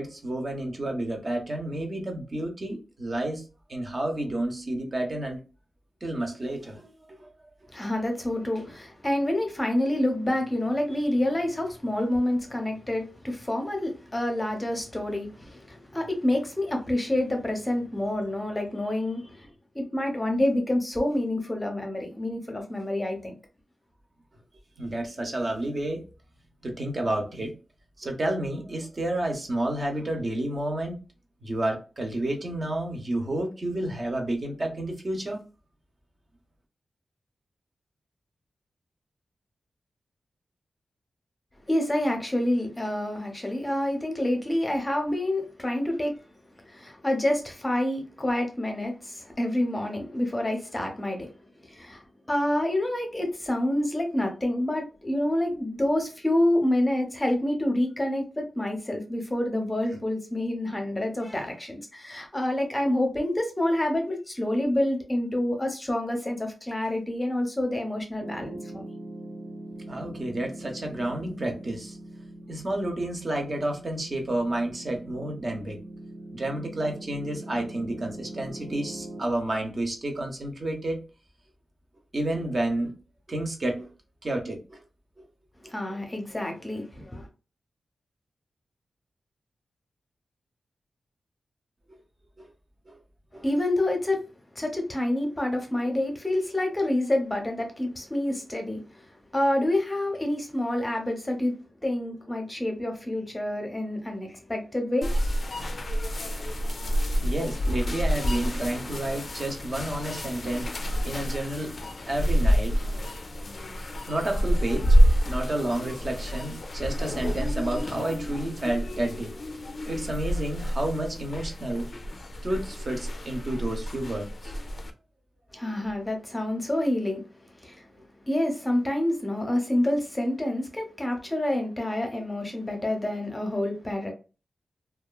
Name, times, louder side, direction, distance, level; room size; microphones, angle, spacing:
voice 1, 0.0-3.4 3.7-5.4 6.0-7.3 7.6-7.7 24.8-26.0 26.6-27.5 28.0-31.0 31.4-35.4 69.9-72.0 72.5-75.8 76.3-81.0 82.1-83.0 83.3-83.9 84.2-84.8 92.4-92.5 92.9-93.0 93.3-93.4 107.2-111.7 112.1-112.8 113.8-114.9 115.2-119.3 119.8-121.9 122.4-124.6, right 1 dB, 40° right, 0.7 m, -30 dB
voice 2, 7.7-19.5 19.7-23.4 41.7-46.2 46.6-51.3 51.7-52.0 52.3-68.8 85.7-87.3 93.3-94.2 94.6-99.0 99.3-101.5 101.8-105.1 125.5-127.2 127.6-127.8 128.3-134.1, left 1 dB, 15° left, 0.7 m, -28 dB
Piano, 68.2-79.2, right 1 dB, 75° right, 0.6 m, -42 dB
sound 1, 105.0-124.9, equal, 45° left, 0.4 m, -28 dB
2.8 x 2.3 x 2.2 m
wide cardioid pair, 115°, 0 cm